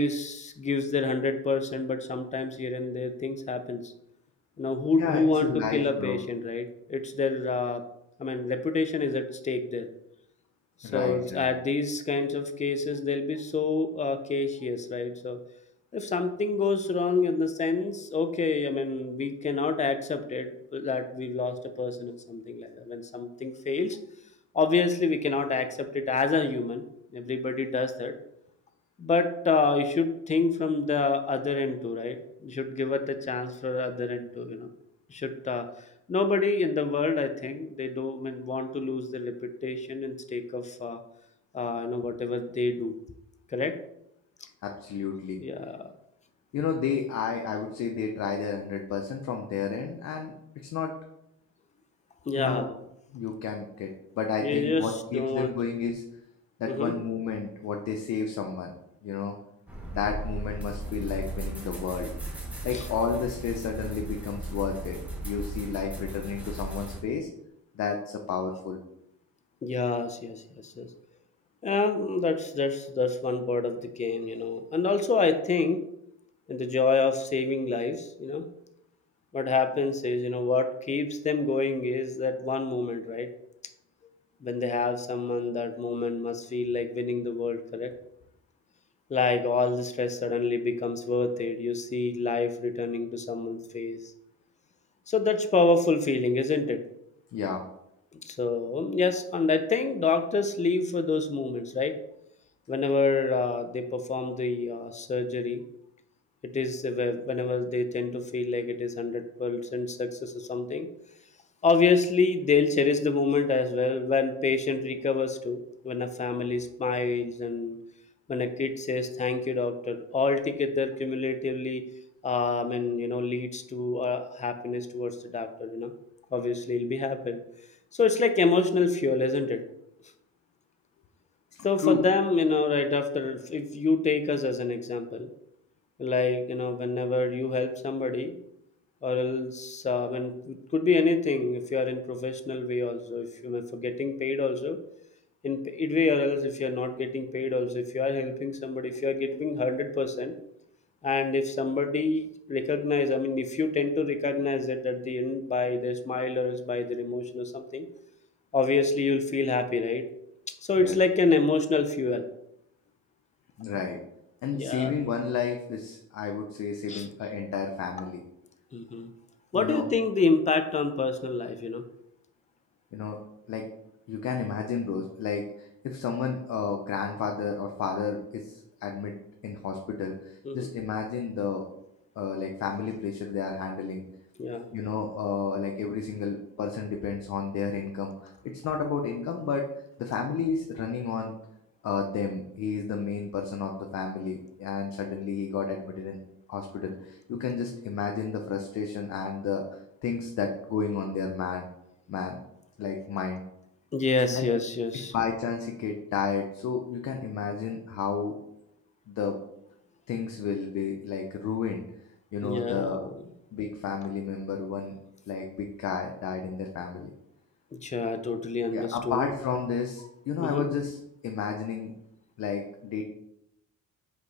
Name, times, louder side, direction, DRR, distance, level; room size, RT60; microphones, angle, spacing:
voice 1, 0.0-3.9 4.6-7.8 8.2-9.9 10.8-15.4 15.9-24.0 24.5-26.8 27.1-28.1 29.0-34.7 35.1-35.7 36.1-41.0 41.5-43.0 43.5-43.8 45.4-45.9 52.3-52.8 54.4-55.5 56.7-57.0 62.7-62.9 69.6-70.9 71.6-75.8 76.5-78.5 79.3-83.3 84.4-87.9 89.1-94.0 95.1-96.8 98.2-101.9 102.7-105.6 106.5-110.9 111.6-117.8 118.3-121.8 122.2-125.9 126.3-127.4 127.9-129.6 131.6-135.3 136.0-138.4 139.0-144.8 145.4-150.3 151.0-157.9 158.5-160.0 160.7-162.2 164.5-164.9 166.9-167.1 168.7-169.1 169.5-171.8 180.4-180.7 184.4-184.7 203.9-205.1 212.4-213.1 217.7-219.2 220.4-220.7, left 4 dB, 25° left, 9 dB, 0.5 m, -27 dB
voice 2, 5.0-6.2 10.8-11.5 44.6-45.4 46.5-50.3 50.6-50.9 52.4-52.6 53.1-53.9 54.2-56.0 56.6-58.7 59.0-59.3 59.9-62.1 62.6-65.0 65.2-67.3 67.7-68.8 97.3-97.6 131.8-132.0 160.8-161.0 163.6-164.0 164.4-168.2 169.5-169.8 172.9-173.2 173.5-173.7 174.1-179.1 179.4-181.6 182.2-184.0 184.7-189.6 190.0-191.4 191.8-196.2 196.5-201.7 202.1-202.4 202.8-203.4 204.3-204.5 205.1-208.3 209.1-209.4 210.1-211.8 212.3-213.0 213.5-215.0 215.3-217.1 218.7-221.9 222.4-223.0, left 6 dB, 60° left, 3 dB, 0.7 m, -31 dB
sound 1, 59.7-67.0, right 2 dB, 5° right, 1.3 m, -36 dB
5.0 x 4.8 x 4.0 m, 0.79 s
cardioid pair, 140°, 31 cm